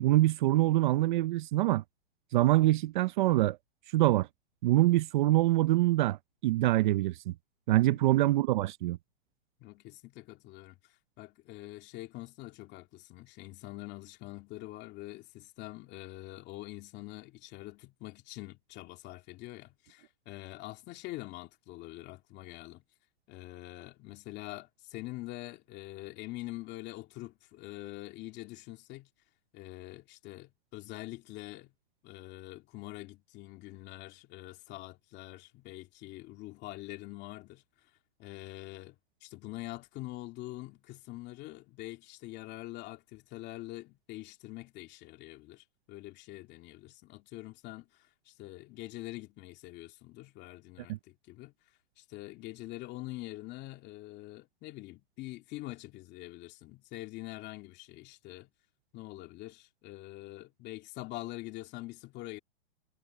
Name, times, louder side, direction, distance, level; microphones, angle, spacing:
voice 1, 0.0-1.8 2.3-3.6 3.9-4.3 4.6-6.2 6.4-7.3 7.7-9.0 50.9-51.0, right 16 dB, 40° right, 0.6 m, -25 dB
voice 2, 7.7-8.0 9.6-22.8 23.3-29.1 29.5-31.7 32.0-37.9 38.2-51.5 52.0-58.5 58.9-62.4, left 18 dB, 30° left, 2.6 m, -45 dB
hypercardioid pair, 155°, 36 cm